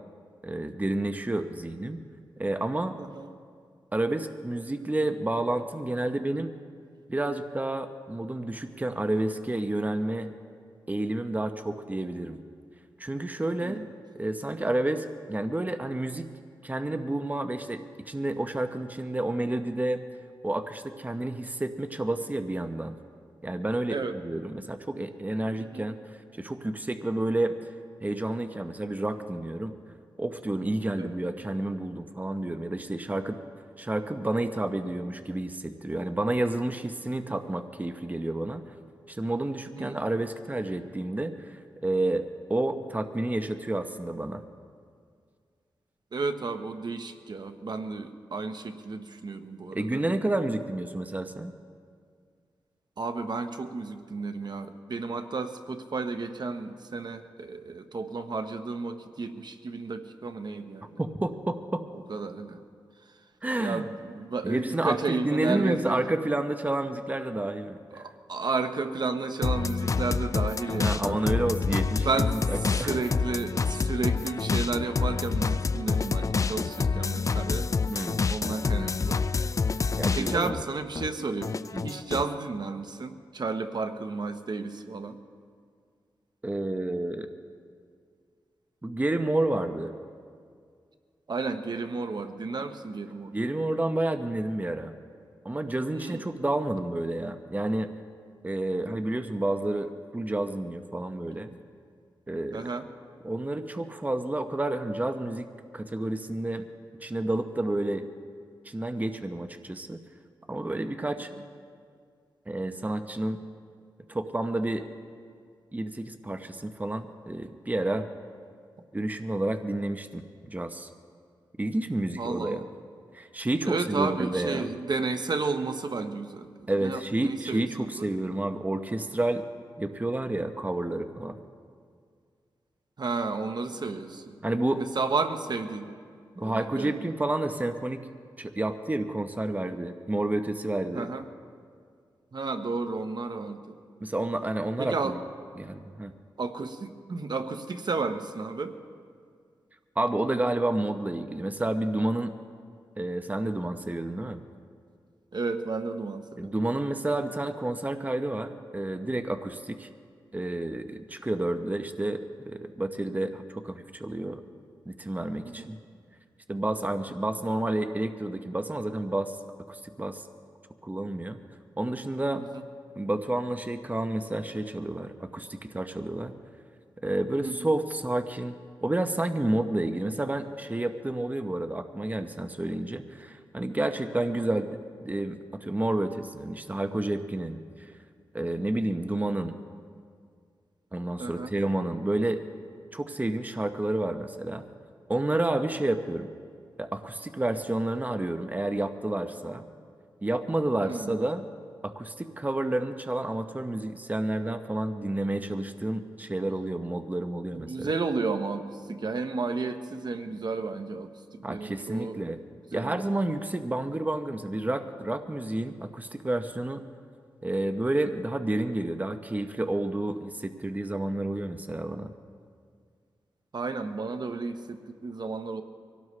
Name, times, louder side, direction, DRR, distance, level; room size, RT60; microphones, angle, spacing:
voice 1, 0.4-2.0 2.4-3.0 3.9-6.5 7.1-10.3 10.9-12.4 13.0-13.8 14.2-16.3 16.6-20.0 20.4-22.9 23.4-27.7 28.0-29.7 30.2-33.4 33.8-38.7 39.1-42.2 42.5-44.4 49.7-51.6 61.0-61.8 63.4-63.8 64.4-68.0 70.8-73.0 77.9-78.3 80.0-80.5 81.7-81.8 86.4-87.3 88.8-89.9 93.3-94.9 95.4-97.9 98.4-101.5 102.3-102.7 103.2-105.5 105.7-106.7 107.0-108.1 108.6-110.0 110.5-111.3 112.5-113.4 114.1-114.9 115.7-118.1 118.9-120.2 120.5-120.9 121.6-122.6 123.1-124.7 126.7-129.5 129.8-131.4 134.4-134.8 136.4-138.1 138.4-141.1 144.0-145.1 145.6-146.1 150.0-152.3 153.0-154.4 156.4-159.9 160.3-164.4 164.9-165.8 166.5-169.4 169.7-170.3 170.8-171.4 171.8-172.4 173.0-176.3 177.0-184.8 185.0-187.9 188.3-189.6 190.9-192.4 192.9-194.7 195.1-196.3 196.8-199.7 200.2-201.5 201.8-207.9 211.4-212.4 212.7-216.8 217.4-222.1, right 1 dB, 20° right, 7 dB, 0.9 m, -30 dB
voice 2, 46.1-50.0 53.0-61.0 62.1-62.6 63.6-66.0 67.9-71.4 72.0-77.7 78.3-79.2 80.1-81.5 81.8-85.2 91.3-93.3 95.9-96.2 102.5-102.9 122.2-122.6 123.6-126.5 126.8-128.1 133.0-134.4 134.9-135.9 136.4-137.0 140.9-141.2 142.3-143.7 144.8-145.2 146.4-148.7 155.3-156.6 165.4-165.7 177.4-177.7 184.5-184.6 191.2-191.5 200.8-201.2 207.5-212.3 212.7-213.1 223.5-225.6, right 4 dB, 55° right, 7 dB, 1.1 m, -32 dB
sound 1, 69.4-80.6 80.9-82.3, left 4 dB, 40° left, 0.4 m, -28 dB
24.5 x 17.5 x 3.3 m, 2.1 s
cardioid pair, 65°, 9 cm